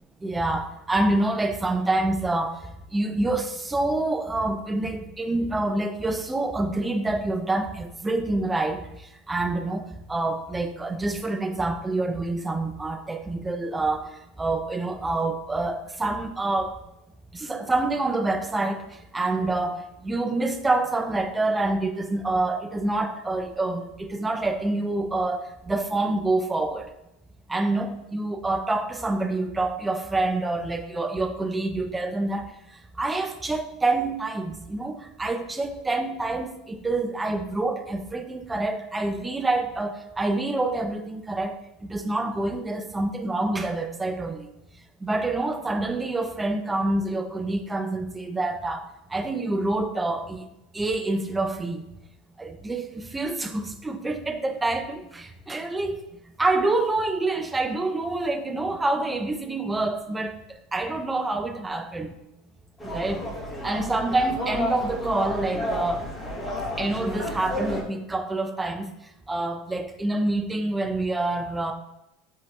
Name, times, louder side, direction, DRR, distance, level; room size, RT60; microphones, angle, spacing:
voice 1, 0.2-16.8 17.3-26.9 27.5-44.5 45.0-50.5 50.7-51.8 52.4-60.4 60.7-62.2 62.8-63.3 63.6-66.1 66.8-68.9 69.3-71.7, right 2 dB, 15° right, 7 dB, 0.4 m, -27 dB
sound 1, 62.8-67.8, left 1 dB, 15° left, 0.9 m, -31 dB
5.0 x 2.7 x 2.2 m, 0.89 s
hypercardioid pair, 95°, 0 cm